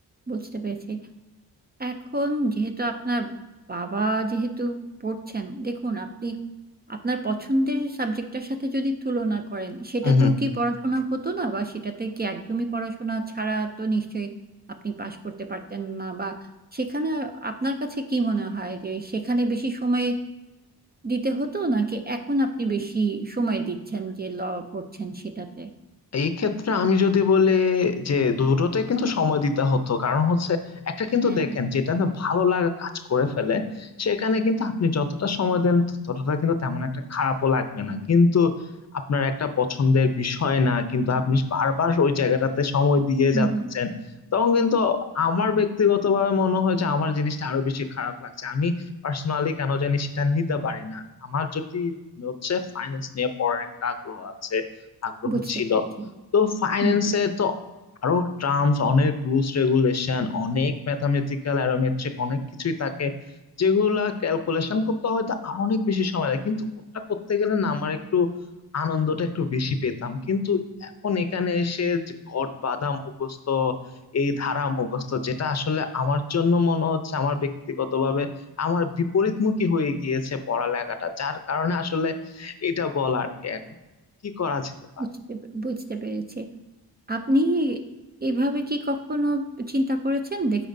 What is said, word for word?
বুঝতে পেরেছি। এখন যেহেতু আপনার বাবা যেহেতু পড়ছেন, দেখুন আপনি আপনার পছন্দের সাবজেক্টটার সাথে যদি তুলনা করেন, হু, হু। সেটাতেও কি পড়াশোনা হতো না? বা সেটাতে কি একদমই পড়াশোনা ছাড়া তো নিশ্চয়ই আপনি পাস করতে পারতেন না? বা সেখানে আপনার কাছে কি মনে হয় যে সেখানে বেশি সময় দিতে হতো নাকি এখন আপনি বেশি সময় দিচ্ছেন যে ল পড়ছেন সেটাতে? এই ক্ষেত্রে আমি যদি বলি যে দুটোতেই কিন্তু সময় দিতে হতো। কারণ হচ্ছে একটা কিন্তু হুম, দেখেন যেটাতে ভালো লাগা কাজ করে ফেলে, সেখানে কিন্তু আপনি যতটা সময় দেন ততটা কিন্তু তেমন একটা খারাপও লাগবে না। কিন্তু আপনার একটা পছন্দের বিষয় না কিন্তু আপনি বারবার ওই জায়গাটাতে সময় দিয়ে হুম, যাচ্ছেন। তখন কিন্তু আমার ব্যক্তিগতভাবে মনে হয় যে আমার জিনিসটা আরো বেশি খারাপ লাগছে। আমি পার্সোনালি কেন জানি সেটা নিতে পারি না। আমার যদি হচ্ছে ফাইন্যান্স নিয়ে পড়ার একটা আগ্রহ আছে, আগ্রহ বুঝতে ছিল। পেরেছি। তো হুম, ফাইন্যান্স এ তো আরো টার্মস, অনেক রুলস রেগুলেশন, অনেক ম্যাথমেটিক্যাল, অ্যারোমেট্রিক অনেক কিছুই থাকে। যেগুলা ক্যালকুলেশন করতে হয়তো আরো অনেক বেশি সময় লাগে। কিন্তু ওটা করতে গেলে না আমার একটু আনন্দটা একটু বেশি পেতাম। কিন্তু এখন এখানে এসে যে ঘট বাঁধা মুখস্থ, এই ধারা মুখস্থ যেটা আসলে আমার জন্য মনে হচ্ছে আমার ব্যক্তিগতভাবে আমার বিপরীতমুখী হয়ে গিয়েছে পড়ালেখাটা। যার কারণে আসলে এটা বলা আরকি এখন। কি করা যেতে পারে? বুঝতে পে বুঝতে পেরেছি। আপনি এভাবে কি কখনো চিন্তা করেছেন? দেখ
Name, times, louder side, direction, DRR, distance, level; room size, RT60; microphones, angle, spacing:
voice 1, 0.3-1.1 1.8-3.3 3.7-6.4 6.9-14.3 14.8-16.4 16.7-20.2 21.0-25.7 31.3-31.6 43.3-43.7 55.2-56.1 56.8-57.1 85.0-86.5 87.1-87.8 88.2-90.7, right 2 dB, 25° right, 6 dB, 0.4 m, -27 dB
voice 2, 26.1-30.6 31.0-38.5 39.1-43.5 43.7-43.9 44.3-48.7 49.0-51.9 52.2-54.6 55.0-55.8 56.3-57.5 58.0-63.1 63.6-66.6 67.3-68.3 68.7-73.7 74.1-78.3 78.6-83.6 84.2-85.1, left 5 dB, 40° left, 8 dB, 0.6 m, -24 dB
9.1 x 4.4 x 2.6 m, 1.1 s
cardioid pair, 85°, 39 cm